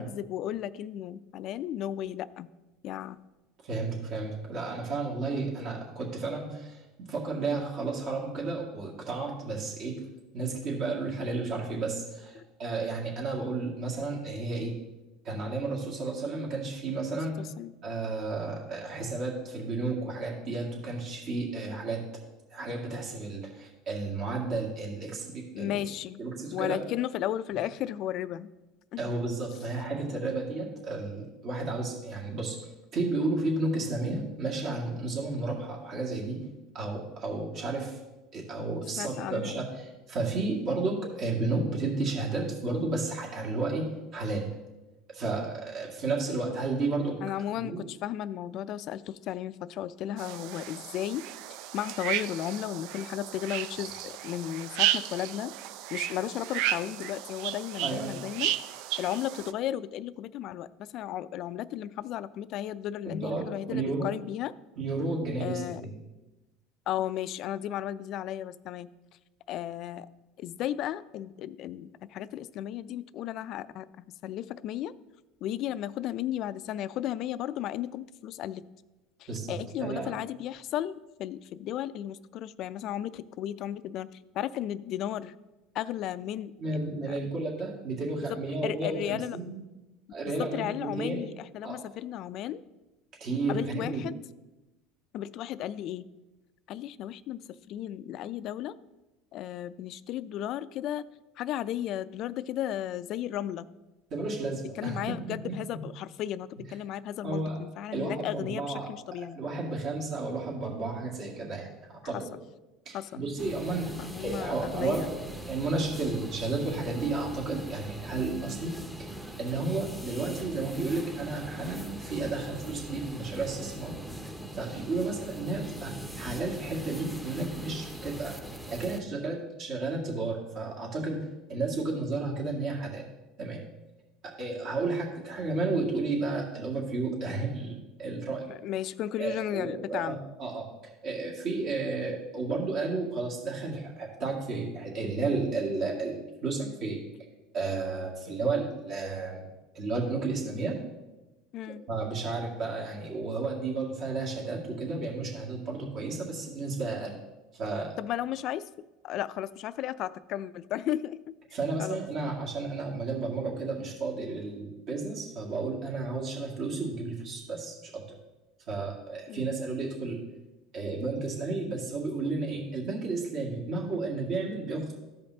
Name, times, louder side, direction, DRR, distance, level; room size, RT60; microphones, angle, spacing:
voice 1, 0.0-2.5 2.8-3.2 12.3-12.4 17.4-17.7 25.5-26.2 26.5-28.5 28.9-29.0 39.0-39.6 47.2-51.2 51.7-55.5 55.9-58.5 59.0-64.5 65.4-65.8 66.9-68.9 69.5-70.1 70.4-75.0 75.4-78.6 79.2-84.1 84.3-85.3 85.7-87.2 88.3-89.4 90.4-92.6 93.5-94.1 95.1-96.1 96.7-98.8 99.3-101.1 101.4-103.7 104.8-109.4 112.1-112.2 112.9-113.1 114.0-115.1 138.5-140.2 151.5-151.8 158.0-158.7 159.0-161.3 161.8-162.0 169.3-169.5, left 12 dB, 55° left, 15 dB, 0.4 m, -34 dB
voice 2, 3.6-10.0 10.3-14.8 15.2-17.4 17.8-22.0 22.5-25.8 26.2-26.8 29.0-32.6 32.9-36.4 36.7-38.0 38.3-44.5 45.1-47.2 47.5-47.8 57.8-58.1 63.0-64.1 64.8-65.9 79.3-80.1 86.6-89.6 90.1-91.2 91.6-91.8 93.2-94.0 104.1-105.5 107.2-107.6 107.9-108.9 109.4-112.4 112.9-115.2 115.5-118.8 119.4-123.9 124.5-128.3 128.7-133.0 133.4-133.6 134.4-138.5 139.2-147.0 147.5-149.5 149.7-150.8 151.7-157.2 157.5-157.9 161.5-168.2 168.7-170.2 170.7-175.0, right 3 dB, 55° right, -3 dB, 2.0 m, -32 dB
sound 1, 50.2-59.5, right 12 dB, 70° right, 0.4 m, -33 dB
sound 2, 113.4-129.0, right 1 dB, 5° right, 0.8 m, -41 dB
14.0 x 5.3 x 2.8 m, 1.1 s
supercardioid pair, 110°, 0 cm